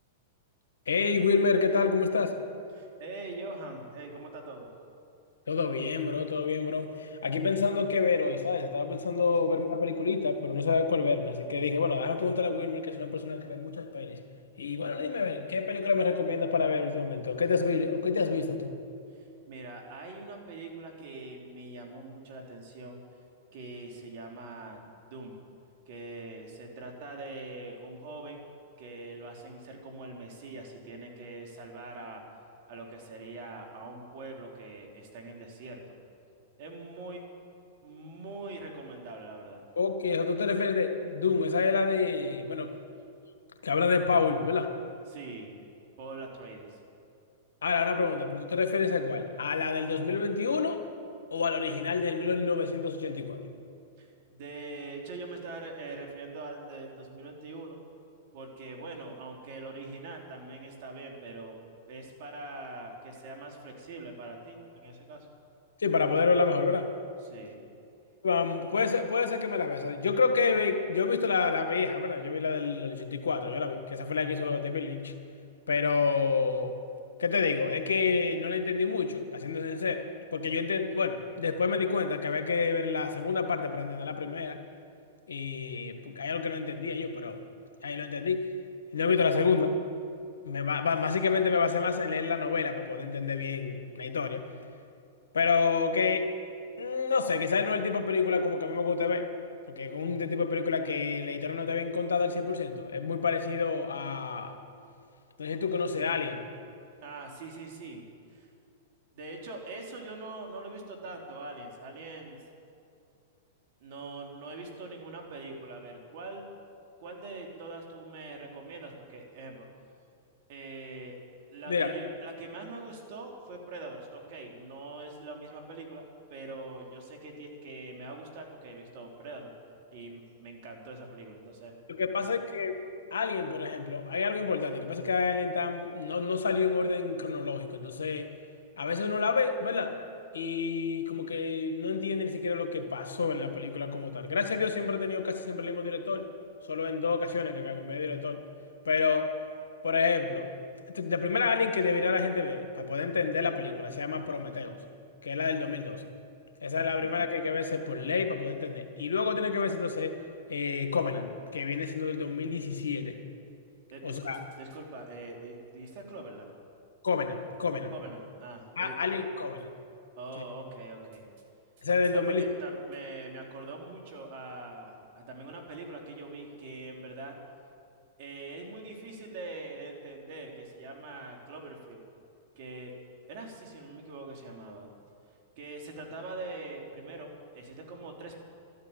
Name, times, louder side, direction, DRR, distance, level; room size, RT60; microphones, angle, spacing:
voice 1, 0.9-2.4 5.5-14.2 14.6-18.8 39.8-42.7 43.6-44.7 47.6-50.8 51.3-53.4 65.8-66.9 68.2-75.1 75.7-76.7 77.2-80.0 80.3-84.6 85.3-87.4 87.8-88.5 88.9-89.7 90.4-94.5 95.3-96.3 96.8-99.3 99.7-104.5 105.4-106.5 121.7-121.9 131.9-132.8 133.1-138.3 138.8-140.0 140.3-146.3 146.7-148.4 148.8-149.3 149.8-150.5 150.9-154.8 155.2-156.0 156.6-160.2 160.5-163.2 164.0-164.4 167.0-167.9 168.8-169.7 170.4-170.5 171.8-172.4, left 5 dB, 90° left, 7 dB, 1.5 m, -28 dB
voice 2, 2.7-4.7 19.1-23.0 23.5-25.4 25.9-28.4 28.8-32.2 32.7-35.8 36.6-37.2 37.8-39.6 45.1-45.6 46.0-46.8 54.0-57.8 58.3-61.6 61.9-65.3 67.2-67.6 107.0-108.5 109.1-112.4 113.8-116.5 117.0-119.7 120.5-121.2 121.5-126.0 126.3-129.5 129.9-132.1 156.9-157.0 163.9-166.5 167.9-169.0 170.2-171.2 172.1-177.3 178.2-182.0 182.5-182.9 183.3-184.9 185.6-188.4, right 2 dB, 60° right, 1 dB, 3.3 m, -43 dB
13.0 x 12.5 x 8.8 m, 2.6 s
hypercardioid pair, 120°, 0 cm